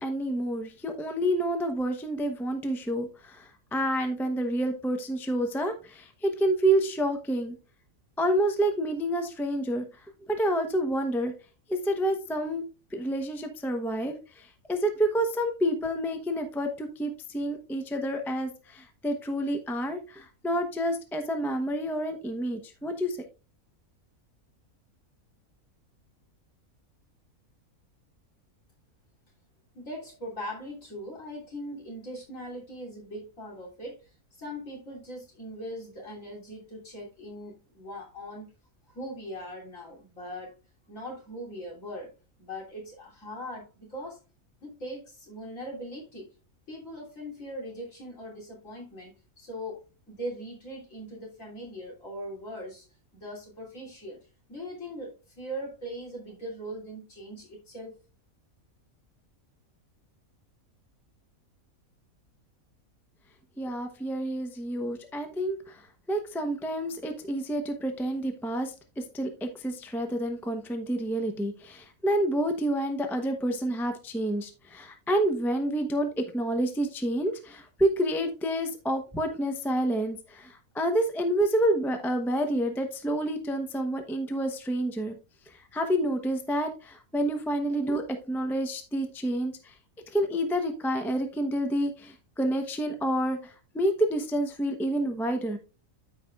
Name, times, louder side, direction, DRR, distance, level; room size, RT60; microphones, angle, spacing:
voice 1, 0.0-7.6 8.2-9.9 10.3-11.3 11.7-12.6 12.9-23.2 63.6-65.8 66.1-85.2 85.5-89.7 90.1-95.6, right 1 dB, ahead, 5 dB, 0.6 m, -29 dB
voice 2, 29.8-38.5 38.9-40.5 40.9-42.1 42.4-44.2 44.6-46.3 46.7-52.9 53.1-54.2 54.5-55.1 55.4-58.0, equal, 65° left, -3 dB, 3.5 m, -40 dB
13.0 x 5.0 x 2.4 m, 0.31 s
omnidirectional pair, 1.5 m